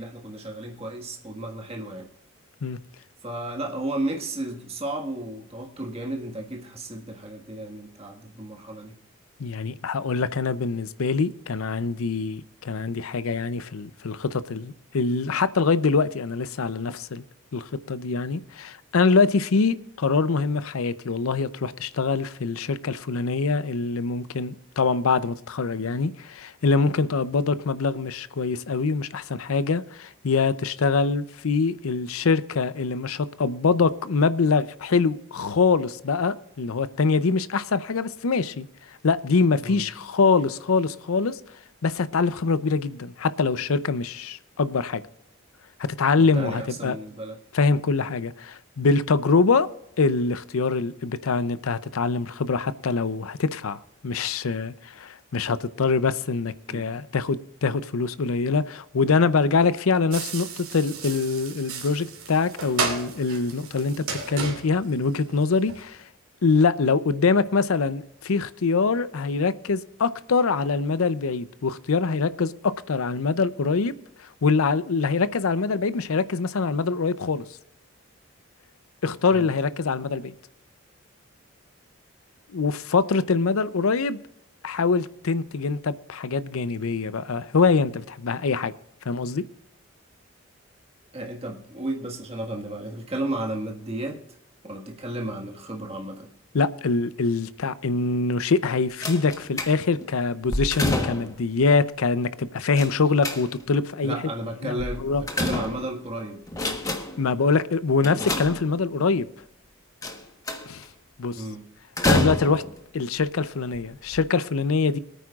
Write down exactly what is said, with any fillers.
احنا كنا شغالين كويس ودماغنا حلوه يعني. مم. فلا هو ميكس صعب وتوتر جامد، انت اكيد حسيت بالحاجات دي لان انت عديت بالمرحله دي. يعني هقول لك انا بالنسبه لي كان عندي كان عندي حاجه يعني في ال- في الخطط ال... ال... حتى لغايه دلوقتي انا لسه على نفس ال- الخطه دي يعني. انا دلوقتي في قرار مهم في حياتي، والله يا تروح تشتغل في الشركه الفلانيه اللي ممكن طبعا بعد ما تتخرج يعني، اللي ممكن تقبضك مبلغ مش كويس قوي ومش احسن حاجه، يا تشتغل في الشركه اللي مش هتقبضك مبلغ حلو خالص بقى، اللي هو التانية دي مش احسن حاجه بس ماشي، لا دي مم. مفيش خالص خالص خالص، بس هتتعلم خبرة كبيرة جدا حتى لو الشركة مش أكبر حاجة، انت هتتعلم يعني احسن وهتبقى بالنسبه لك. فاهم كل حاجة بالتجربة. الاختيار ال- بتاع ان انت هتتعلم الخبرة حتى لو هتدفع، مش مش هتضطر بس انك تاخد تاخد فلوس قليلة. وده انا برجع لك فيه على نفس نقطة ال ال البروجكت بتاعك او ال- النقطة اللي انت بتتكلم فيها من وجهة نظري. لا لو قدامك مثلا في اختيار هيركز اكتر على المدى البعيد واختيار هيركز اكتر على المدى القريب، واللي على- اللي هيركز على المدى البعيد مش هيركز مثلا على المدى القريب خالص، اختار اللي مم. هيركز على المدى البعيد. وفي فترة المدى القريب حاول تنتج انت بحاجات جانبية بقى، هواية انت بتحبها، اي حاجة، فاهم قصدي؟ يعني انت ويت بس عشان افهم دماغك، انت بتتكلم عن الماديات ولا بتتكلم عن الخبره عامه؟ لا ال التع... انه شيء هيفيدك في الاخر كبوزيشن كماديات كانك تبقى فاهم شغلك وتطلب في اي لا انا حته بتكلم بره. بتكلم عن المدى القريب. ما بقولك ونفس الكلام في المدى القريب. بص امم انا دلوقتي رحت الشركه الفلانيه الشركه الفلانيه دي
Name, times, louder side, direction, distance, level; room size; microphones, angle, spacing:
voice 1, 0.0-2.1 3.2-9.0 39.6-39.8 46.2-47.4 56.7-56.9 79.3-79.5 91.1-94.2 94.6-96.3 104.0-106.4 108.0-108.3 111.3-111.6, right 1 dB, 30° right, 1.6 m, -33 dB
voice 2, 9.4-17.2 17.5-38.7 39.0-41.4 41.8-45.0 45.8-47.0 47.5-49.7 50.0-66.0 66.4-73.9 74.4-77.4 79.0-80.3 82.5-84.2 84.6-88.7 89.1-89.4 96.5-104.1 104.6-105.2 107.2-109.3 110.7-110.8 111.2-111.4 112.0-112.6 112.9-115.0, left 4 dB, 85° left, 0.6 m, -24 dB
sound 1, 60.1-65.8, right 4 dB, 85° right, 2.7 m, -33 dB
sound 2, 99.0-100.1 100.5-101.5 102.8-103.8 104.8-106.1 106.5-107.3 108.0-109.0 110.0-110.8 112.0-112.8 113.6-113.8 114.1-114.2, left 1 dB, 15° left, 1.2 m, -28 dB
24.0 x 9.2 x 2.4 m
head